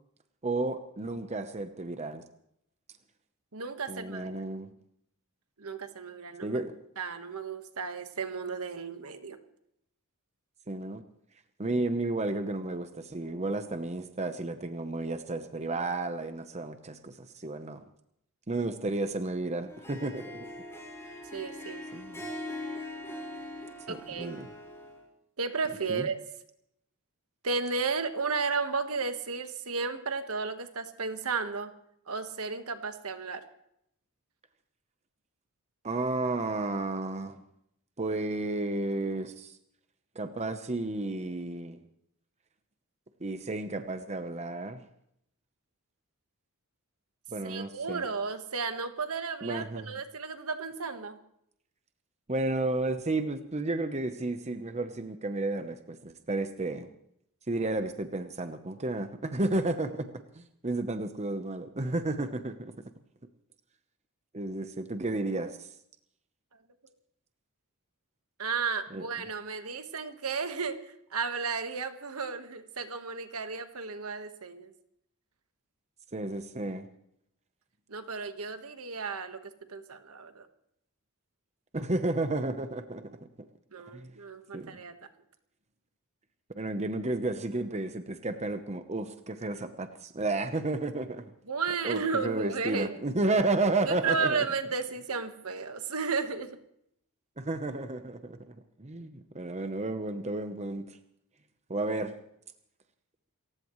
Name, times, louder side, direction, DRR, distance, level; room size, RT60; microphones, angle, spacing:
voice 1, 0.4-2.2 3.9-4.7 6.4-6.7 10.7-11.0 11.6-17.8 18.5-20.2 21.9-22.2 23.9-24.5 25.9-26.1 35.8-37.4 38.0-39.6 40.1-41.8 43.2-44.8 47.3-48.0 49.4-49.9 52.3-56.9 57.5-62.7 64.3-65.7 68.9-69.0 76.1-76.9 81.7-83.2 83.9-84.1 84.5-84.8 86.6-91.2 91.8-94.4 97.4-101.0 101.7-102.1, right 2 dB, 30° right, 8 dB, 0.9 m, -32 dB
voice 2, 3.5-4.3 5.6-6.6 7.0-9.4 21.3-21.9 23.9-24.4 25.4-26.2 27.4-31.7 32.1-33.4 47.4-51.2 68.4-74.7 77.9-80.5 83.7-84.9 91.5-92.9 93.8-96.6, right 5 dB, 75° right, 8 dB, 1.5 m, -33 dB
Harp, 19.7-25.0, left 1 dB, 10° left, 5.1 m, -41 dB
28.0 x 15.5 x 3.2 m, 0.75 s
head